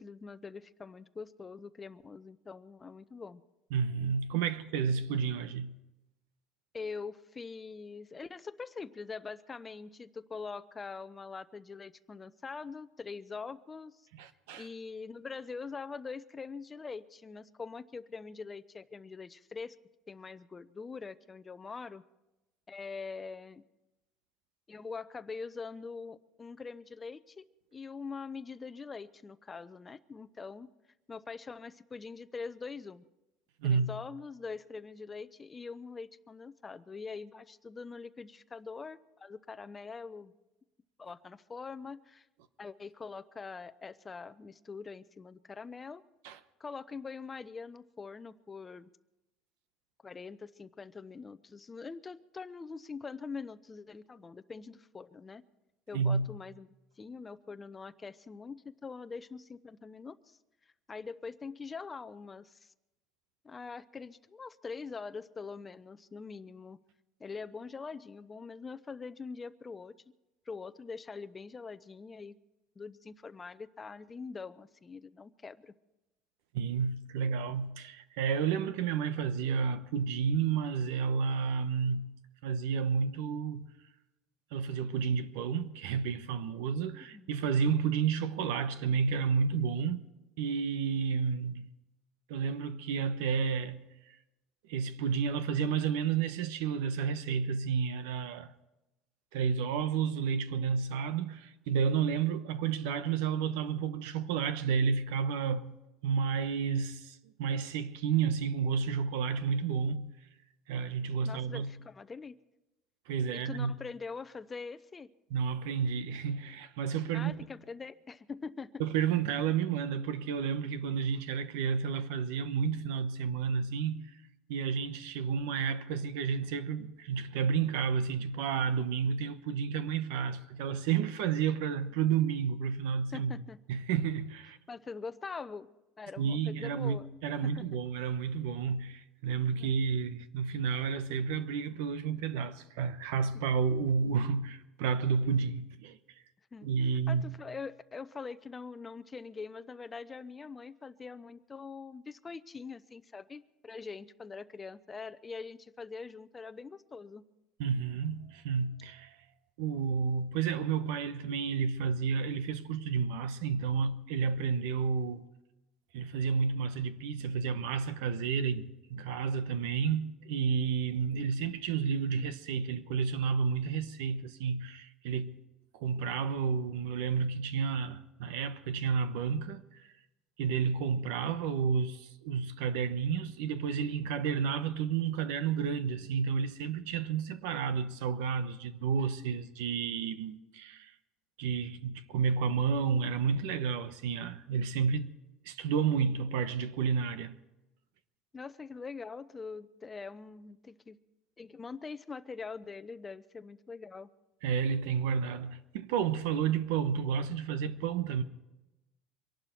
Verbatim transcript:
simples, mas ele fica muito gostoso, cremoso, então é muito bom. Hum, como é que tu fez esse pudim hoje? Eu fiz ele é super simples, é basicamente tu coloca uma lata de leite condensado, três ovos, e no Brasil eu usava dois cremes de leite, mas como aqui o creme de leite é creme de leite fresco, que tem mais gordura, que é onde eu moro, eh, eu acabei usando um creme de leite e uma medida de leite, no caso, né. Então, meu pai chama esse pudim de três, dois, um. três Uhum. ovos, dois cremes de leite e um leite condensado. E aí bate tudo no liquidificador, faz o caramelo, coloca na forma, aí coloca essa mistura em cima do caramelo, coloca em banho-maria no forno por quarenta, cinquenta minutos, em torno de uns cinquenta minutos ele tá bom, depende do forno, né. Eu boto Sim. mais um pouquinho, meu forno não aquece muito, então eu deixo uns cinquenta minutos, aí depois tem que gelar umas ah, acredito umas três horas pelo menos, no mínimo. Ele é bom geladinho, bom mesmo é fazer de um dia para o outro para o outro, deixar ele bem geladinho, aí quando desenformar ele tá lindão, assim, ele não quebra. Sim, que legal. É, eu lembro que minha mãe fazia pudim, mas ela fazia muito ela fazia o pudim de pão, que é bem famoso, e fazia um pudim de chocolate também, que era muito bom. E eu lembro que até esse pudim ela fazia mais ou menos nesse estilo dessa receita, assim, era três ovos, o leite condensado, e daí eu não lembro a quantidade, mas ela botava um pouco de chocolate, daí ele ficava mais mais sequinho, assim, com gosto de chocolate muito bom. É, a gente gostava Nossa, deve bas- ficar uma delícia. Pois E é, tu não aprendeu a fazer esse? não aprendi. Mas se eu Ah, tem pergun- que aprender. se eu perguntar, ela me manda, porque eu lembro que quando a gente era criança, ela fazia muito final de semana, assim, e a gente chegou uma época, assim, que a gente sempre, a gente até brincava, assim, tipo, ah, domingo tem o pudim que a mãe faz, porque ela sempre fazia para pro domingo, pro final de semana. Mas vocês gostavam? Era uma Sim, coisa era muito, boa. era muito bom, era muito bom. Lembro que no final era sempre a briga pelo último pedaço, para raspar o, o prato do pudim. Ah, E tu, fa- eu, eu falei que não, não tinha ninguém, mas na verdade a minha mãe fazia muito biscoitinho, assim, sabe? Pra gente quando era criança. Era- e a gente fazia junto, era bem gostoso. uhum, uhum. O, pois é, o meu pai ele também ele fazia, ele fez curso de massa, então ele aprendeu, ele fazia muito massa de pizza, fazia massa caseira em, em casa também, e ele sempre tinha os livros de receita, ele colecionava muita receita, assim, ele comprava, o, eu lembro que tinha, na época tinha na banca, e daí ele comprava os, os caderninhos e depois ele encadernava tudo num caderno grande, assim. Então ele sempre tinha tudo separado, de salgados, de doces, de, de, de comer com a mão. Era muito legal, assim. A, ele sempre estudou muito a parte de culinária. Nossa, que legal. Tu, é um, tem que, tem que manter esse material dele, deve ser muito legal. É, ele tem guardado. E pão, tu falou de pão. Tu gosta de fazer pão também?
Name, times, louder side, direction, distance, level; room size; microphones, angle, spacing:
voice 1, 0.0-3.4 6.7-13.9 14.5-19.8 20.1-22.0 22.7-23.6 24.7-27.4 27.7-30.7 31.1-33.0 33.6-40.3 41.0-42.2 42.6-46.0 46.6-48.9 50.0-55.4 55.9-56.7 57.0-60.4 60.9-62.7 63.4-66.8 67.2-69.9 70.5-72.4 72.8-75.7 87.1-87.3 111.2-112.4 113.3-115.1 117.1-118.7 133.1-133.6 134.7-135.7 136.0-137.1 137.4-137.7 139.6-139.8 146.5-157.2 198.3-201.0 201.4-204.1, left 4 dB, 20° left, 0.6 m, -44 dB
voice 2, 3.7-5.8 14.2-14.7 33.6-33.9 46.2-46.4 55.9-56.3 76.5-82.1 82.4-83.7 84.5-90.0 90.4-91.7 92.3-93.8 94.7-98.5 99.3-105.8 106.0-110.1 110.7-111.7 113.1-113.7 115.3-117.4 118.8-124.1 124.5-133.4 133.7-134.6 136.2-146.0 146.6-147.2 157.6-159.2 159.6-165.2 165.9-175.4 175.7-179.6 180.4-190.9 191.4-195.1 195.4-197.4 204.4-208.2, right 6 dB, 85° right, 1.0 m, -31 dB
25.0 x 11.5 x 4.5 m
supercardioid pair, 115°, 0 cm